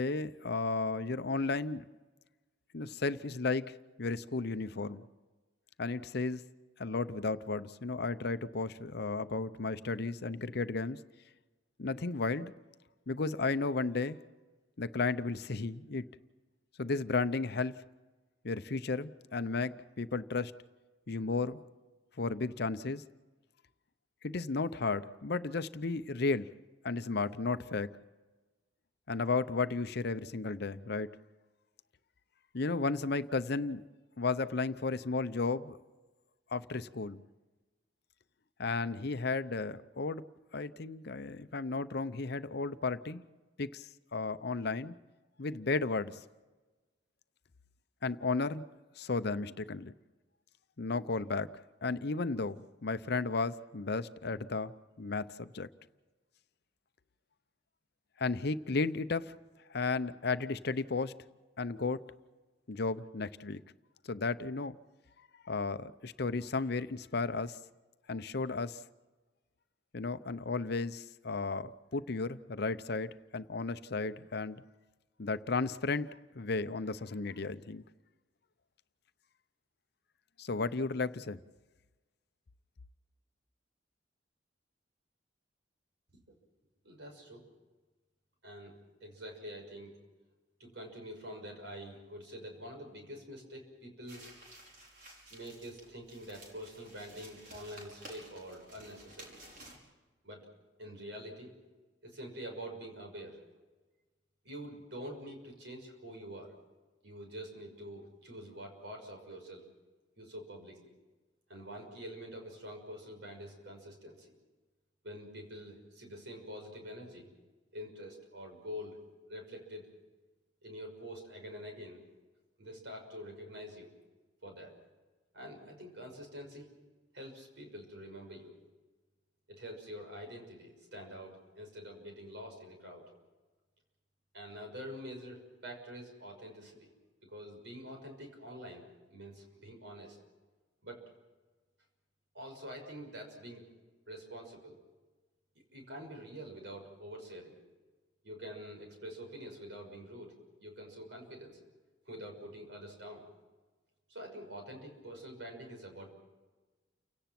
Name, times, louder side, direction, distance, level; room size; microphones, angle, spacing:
voice 1, 0.0-1.8 2.7-3.7 4.0-5.0 5.8-6.4 6.8-11.0 11.8-12.5 13.1-14.2 14.8-16.0 16.8-17.7 18.4-20.5 21.1-21.6 22.2-23.0 24.2-26.5 26.8-27.9 29.1-31.1 32.5-33.8 34.2-35.8 36.5-37.2 38.6-40.2 40.5-43.2 43.6-44.9 45.4-46.2 48.0-48.7 49.0-49.9 50.8-51.5 51.8-54.7 55.0-55.7 58.2-59.3 59.7-61.2 61.6-62.1 62.7-63.6 64.1-64.8 65.4-67.6 68.1-68.8 69.9-74.6 75.2-77.8 80.4-81.4, left 3 dB, 60° left, 0.7 m, -34 dB
voice 2, 86.8-87.4 88.4-88.7 89.0-89.9 90.6-94.3 95.3-99.3 100.2-100.4 100.8-101.5 102.0-103.4 104.4-106.5 107.0-109.6 110.2-110.9 111.5-114.4 115.0-117.3 117.7-119.0 119.3-119.9 120.6-122.0 122.6-123.9 124.4-124.7 125.3-126.7 127.1-128.5 129.5-133.1 134.3-136.9 137.3-140.2 140.8-141.0 142.3-143.6 144.1-144.8 145.5-147.6 148.2-151.6 152.0-153.2 154.1-156.1, equal, 70° right, 6.1 m, -46 dB
sound 1, 94.1-99.8, right 1 dB, 50° right, 5.8 m, -53 dB
30.0 x 17.5 x 6.0 m
head